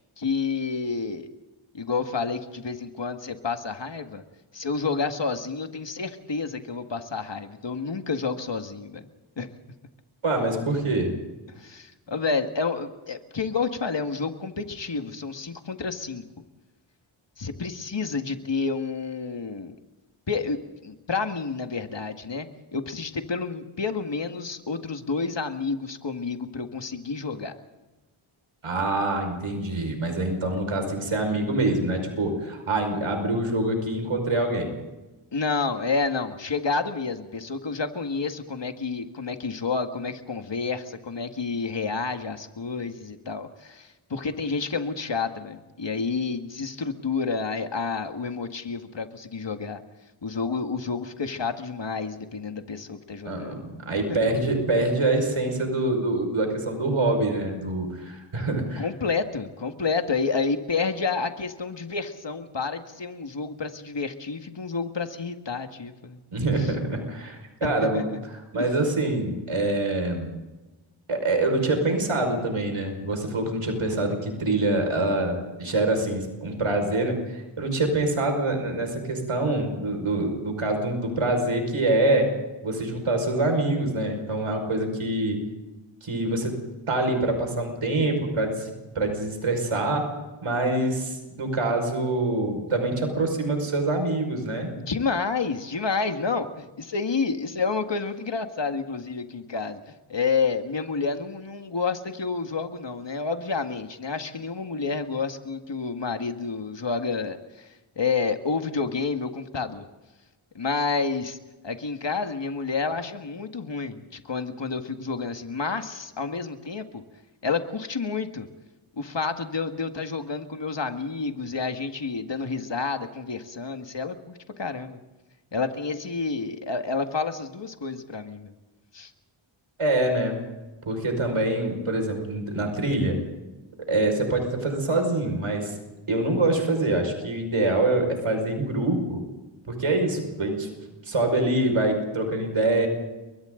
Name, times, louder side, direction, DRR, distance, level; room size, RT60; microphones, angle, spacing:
voice 1, 0.2-1.3 1.7-4.2 4.5-9.0 9.4-9.5 11.5-16.2 17.4-19.7 20.3-22.5 22.7-27.5 35.3-49.8 50.2-53.6 54.1-54.3 58.8-66.2 66.6-66.8 67.6-68.2 68.6-68.7 94.8-99.8 100.1-109.9 110.5-111.4 111.6-117.0 117.4-118.5 119.0-125.0 125.5-128.5 128.9-129.1, left 4 dB, 60° left, 6 dB, 1.9 m, -29 dB
voice 2, 10.2-11.1 28.6-34.7 53.2-58.9 66.3-68.1 68.5-70.3 71.1-82.3 82.6-85.4 86.0-86.5 86.9-90.0 90.4-94.7 129.8-130.4 130.9-133.2 133.9-135.7 136.1-139.2 139.7-140.7 141.1-142.9, right 2 dB, 90° right, 4 dB, 5.5 m, -25 dB
30.0 x 23.5 x 3.9 m, 1.1 s
wide cardioid pair, 65°, 49 cm